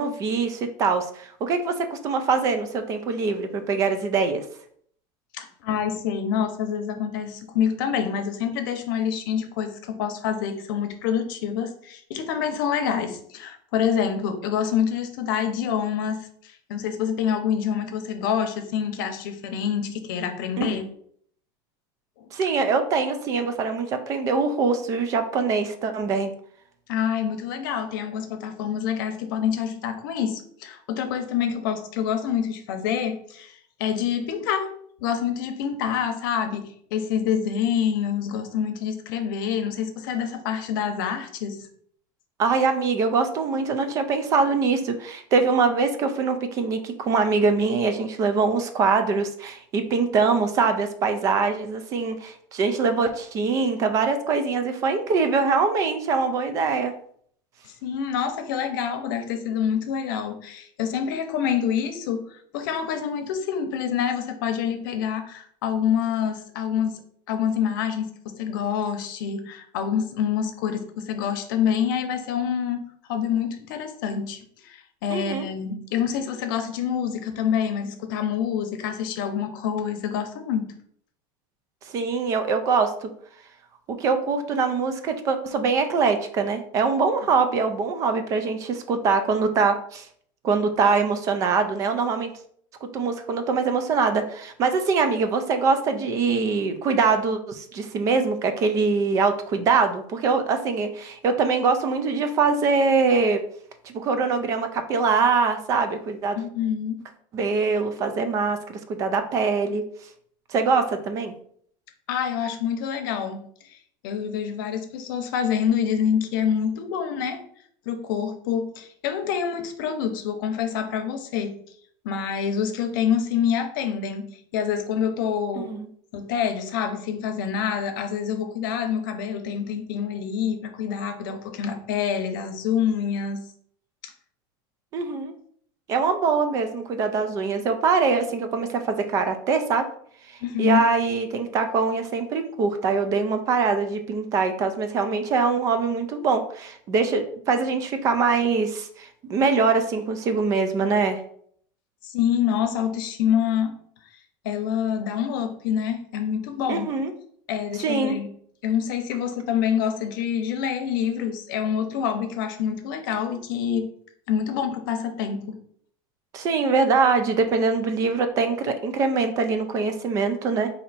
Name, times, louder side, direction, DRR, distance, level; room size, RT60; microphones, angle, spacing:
voice 1, 0.0-4.4 20.6-20.9 22.3-26.3 42.4-56.9 75.1-75.5 81.9-83.1 83.9-90.1 90.4-92.3 92.8-103.4 103.9-106.4 107.3-109.8 110.5-111.3 125.6-125.9 134.9-135.3 135.9-139.9 140.6-151.2 156.7-157.1 157.8-158.2 166.3-170.7, right 4 dB, 30° right, 8 dB, 0.4 m, -23 dB
voice 2, 5.3-20.8 22.2-22.3 26.9-34.7 35.0-41.7 57.8-62.3 62.5-67.0 67.3-80.7 106.4-107.0 112.1-113.4 113.7-113.8 114.0-117.4 117.9-121.5 122.0-125.7 126.1-133.4 134.0-134.1 140.4-140.8 152.0-153.8 154.4-156.9 157.5-158.3 158.6-163.9 164.3-165.6, left 8 dB, 90° left, 7 dB, 0.7 m, -26 dB
4.4 x 2.8 x 4.0 m, 0.62 s
cardioid pair, 175°, 11 cm